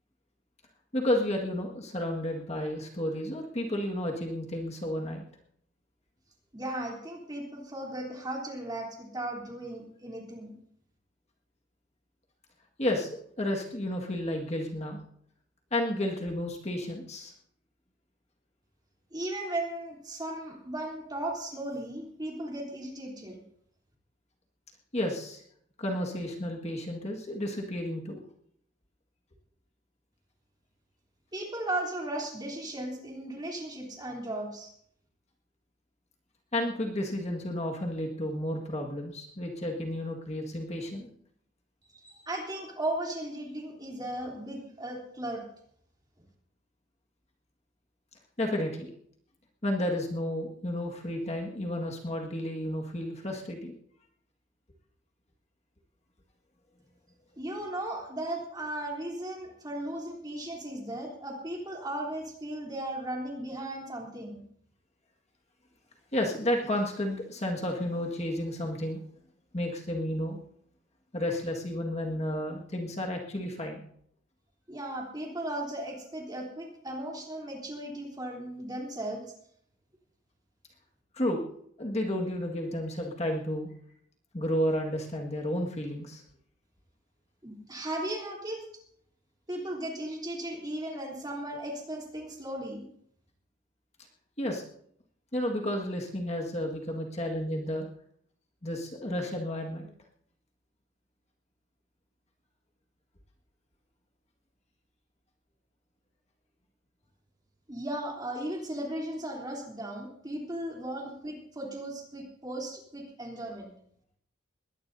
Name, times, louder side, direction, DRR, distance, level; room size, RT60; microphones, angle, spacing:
voice 1, 0.9-5.2 12.8-13.1 13.4-15.0 15.7-17.3 24.9-25.4 25.8-28.2 36.5-41.1 48.4-48.9 49.6-53.8 66.1-69.0 69.5-70.4 71.1-73.8 81.1-81.5 81.8-83.7 84.3-86.2 94.4-94.6 95.3-97.9 98.6-99.9, left 1 dB, 35° left, 0 dB, 1.8 m, -32 dB
voice 2, 6.5-10.6 19.1-23.4 31.3-34.7 41.9-45.4 57.4-64.4 74.7-79.2 87.4-88.6 89.5-92.8 107.7-113.7, right 1 dB, 20° right, -1 dB, 3.4 m, -36 dB
21.0 x 18.0 x 2.7 m, 0.67 s
head